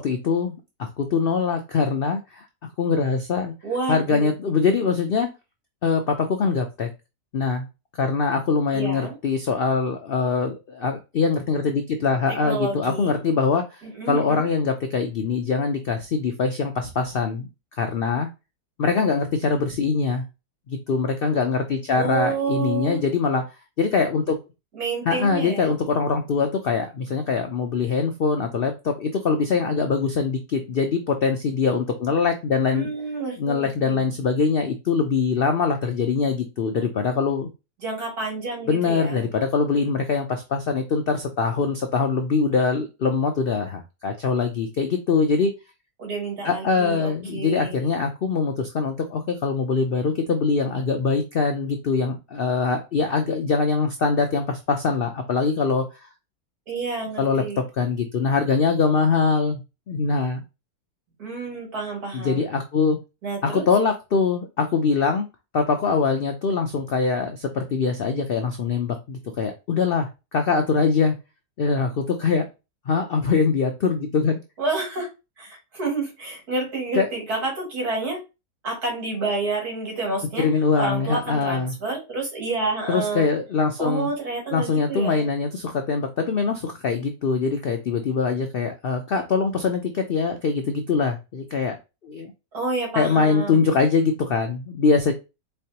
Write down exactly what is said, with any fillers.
Waktu itu aku tuh nolak karena aku ngerasa Waduh. harganya tuh jadi maksudnya, eee, papaku kan gaptek. Nah, karena aku lumayan Iya. ngerti soal, eee, ak iya ngerti-ngerti dikitlah heeh, gitu. Aku Teknologi. ngerti bahwa Mhm kalau orang mhm. yang gaptek kayak gini jangan dikasih device yang pas-pasan, karena mereka nggak ngerti cara bersihinnya, gitu. Mereka nggak ngerti cara ininya, Oh. jadi malah jadi kayak untuk heeh, Maintain-nya jadi kayak ya? untuk orang-orang tua tuh kayak misalnya kayak mau beli handphone atau laptop, itu kalau bisa yang agak bagusan dikit. Jadi potensi dia untuk nge-lag dan lain Mmm, ngerti nge-lag dan lain ngerti. sebagainya itu lebih lamalah terjadinya gitu, daripada kalau Jangka panjang gitu bener, ya? daripada kalau beliin mereka yang pas-pasan itu entar setahun setahun lebih udah lemot, udah kacau lagi, kayak gitu. Jadi Udah minta lagi, heeh, oke. jadi akhirnya aku memutuskan untuk, "Oke, kalau mau beli baru kita beli yang agak baikan," gitu, yang, eee, ya agak jangan yang standar yang pas-pasanlah, apalagi kalau Iya, kalau ngerti. laptop kan gitu. Nah, harganya agak mahal. Nah Mmm, paham paham. jadi aku Nah, aku terus? tolak tuh, aku bilang papaku awalnya tuh langsung kayak seperti biasa aja, kayak langsung nembak gitu, kayak, "Udahlah Kakak atur aja." Dan aku tuh kayak, "Hah, apa yang diatur?" Gitu kan. Wah, ngerti Kek ngerti. Kakak tuh kiranya akan dibayarin gitu ya? Maksudnya Dikirimin uang, orang tua akan heeh. transfer terus iya, Terus heeh. kayak Oh, langsung ternyata nggak langsungnya gitu tuh ya? mainannya tuh suka tembak, tapi memang suka kayak gitu. Jadi kayak tiba-tiba aja kayak, eee, "Kak, tolong pesenin tiket ya." Kayak gitu-gitulah. Jadi kayak, ya Oh, ya kayak main paham. tunjuk aja gitu kan. Biasa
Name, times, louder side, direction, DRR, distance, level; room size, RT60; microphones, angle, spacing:
voice 1, 0.0-2.5 2.8-3.5 3.9-5.3 5.8-6.9 7.3-7.7 8.0-13.8 14.1-18.3 18.8-20.2 20.7-23.4 23.8-24.4 25.1-32.9 33.4-37.5 38.7-45.5 46.4-55.9 57.2-59.6 59.9-60.4 62.1-63.0 63.4-65.3 65.5-71.1 71.6-72.4 72.9-74.4 76.9-77.1 80.4-81.7 82.9-84.1 84.5-91.8 92.0-92.3 93.0-95.1, left 4 dB, 85° left, 5 dB, 0.5 m, -23 dB
voice 2, 3.6-4.3 8.7-9.1 12.4-13.2 13.8-14.4 21.9-23.0 24.7-25.8 32.7-34.0 37.8-39.2 46.0-47.9 56.7-57.6 61.2-62.5 63.2-63.7 74.6-75.1 75.4-78.2 78.6-80.5 80.8-83.3 83.8-85.3 92.5-93.7, right 3 dB, 65° right, -1 dB, 2.8 m, -29 dB
4.5 x 3.3 x 2.8 m, 0.27 s
omnidirectional pair, 1.7 m